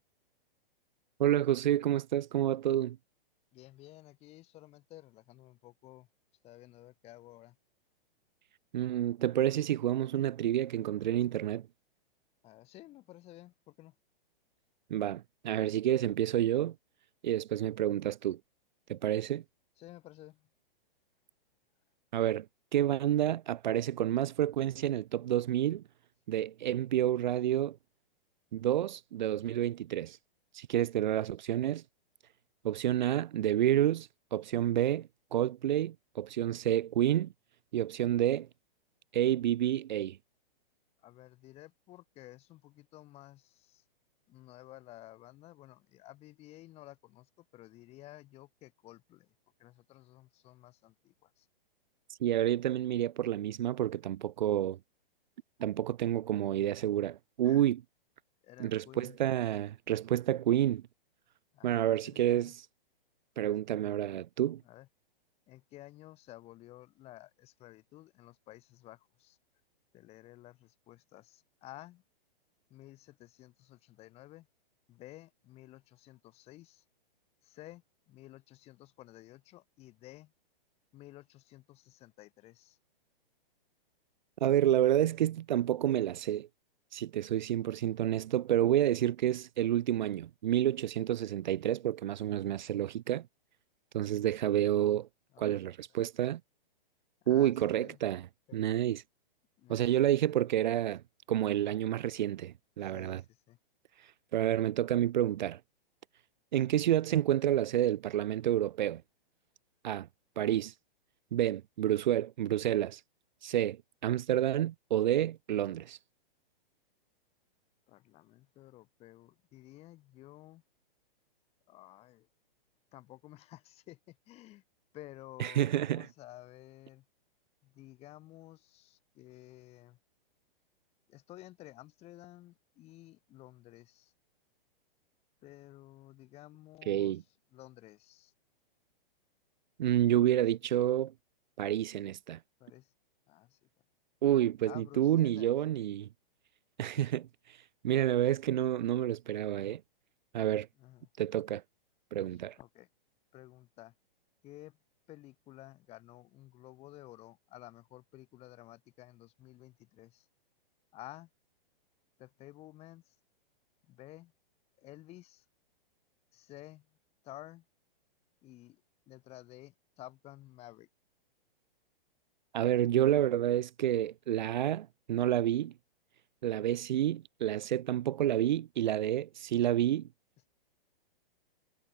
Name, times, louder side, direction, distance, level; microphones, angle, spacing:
voice 1, 1.2-3.0 8.7-11.6 14.9-16.7 17.2-18.4 18.9-19.4 22.1-22.4 22.7-25.8 26.3-27.8 28.5-30.2 30.5-31.8 32.6-37.3 37.7-38.5 39.1-40.2 52.2-54.8 55.6-57.8 58.6-60.8 61.6-62.6 63.4-64.6 84.4-86.5 86.9-93.2 93.9-95.1 95.4-96.4 97.3-98.3 98.5-99.0 99.7-101.0 101.3-103.2 104.3-105.6 106.5-109.0 109.8-110.1 110.4-110.7 111.3-113.0 113.4-113.8 114.0-116.0 125.4-126.1 136.9-137.2 139.8-141.1 141.6-142.4 144.2-146.1 146.8-147.2 147.8-149.8 150.3-150.7 151.2-151.6 152.1-152.5 172.5-175.7 176.4-180.1, right 12 dB, 50° right, 1.7 m, -29 dB
voice 2, 3.5-6.1 6.4-7.6 12.4-14.0 19.0-19.1 19.8-20.5 41.0-43.8 44.3-49.3 49.6-51.5 57.4-57.7 58.4-59.2 61.5-62.5 64.6-64.9 65.5-69.4 69.9-72.0 72.7-74.5 74.9-76.8 77.4-80.3 80.9-82.8 95.3-95.6 95.9-96.1 97.2-98.0 98.5-98.7 99.6-100.2 102.8-103.6 117.9-120.6 121.7-122.3 122.9-124.6 124.9-127.1 127.6-130.0 131.1-134.1 135.4-137.2 137.5-138.3 140.0-140.5 142.6-142.9 143.3-143.7 144.6-145.5 146.8-147.1 150.8-151.1 152.6-152.9 153.3-153.9 154.4-154.8 155.1-160.3 160.9-161.3 162.2-163.2 163.8-164.3 164.8-165.4 166.3-166.9 167.2-167.6 168.4-170.9, left 16 dB, 20° left, 7.7 m, -53 dB
hypercardioid pair, 165°, 29 cm